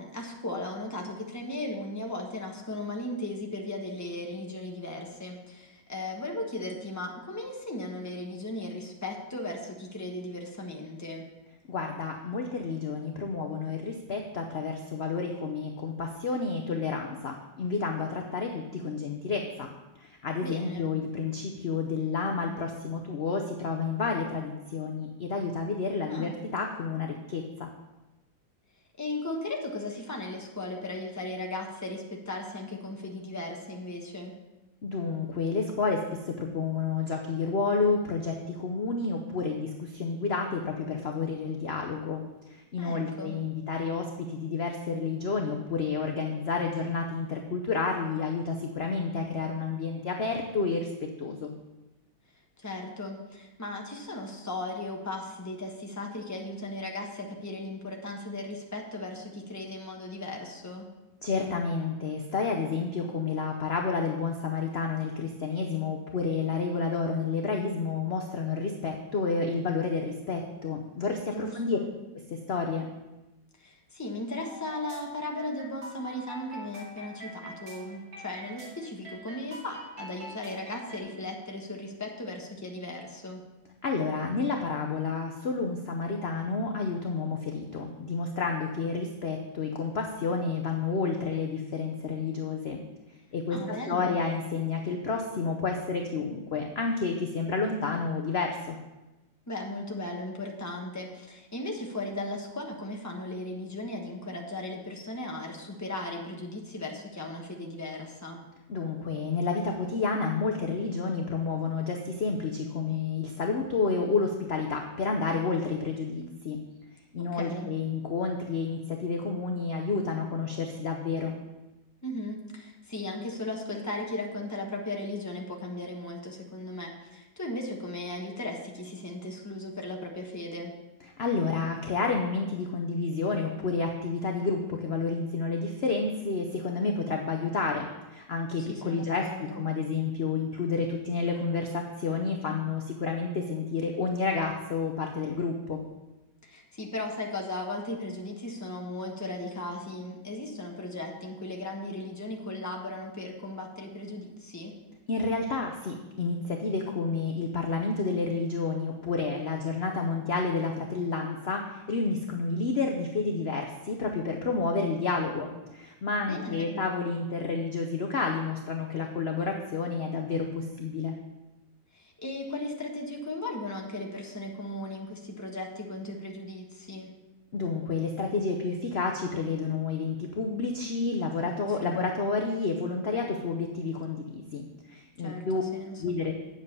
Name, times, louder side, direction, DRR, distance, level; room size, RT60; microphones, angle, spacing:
voice 1, 0.0-11.3 20.4-20.9 26.1-26.3 29.0-34.3 42.8-43.4 52.6-60.9 71.3-71.9 73.6-83.4 93.5-94.2 99.5-108.4 117.2-117.7 122.0-130.7 138.6-139.6 146.4-154.7 166.2-166.8 171.9-177.1 181.8-182.0 185.2-186.0, left 2 dB, 10° left, 0 dB, 1.0 m, -37 dB
voice 2, 11.7-19.7 20.0-27.7 34.8-42.2 42.5-50.9 51.2-51.5 61.2-71.8 72.3-72.9 83.8-92.8 93.3-93.6 93.9-98.8 108.7-116.6 117.1-121.3 131.2-145.8 155.1-171.1 177.5-185.6 186.0-186.3, left 4 dB, 55° left, 2 dB, 0.7 m, -30 dB
sound 1, 74.4-81.0, right 1 dB, 75° right, 2.8 m, -45 dB
9.4 x 7.5 x 5.4 m, 1.0 s
omnidirectional pair, 2.0 m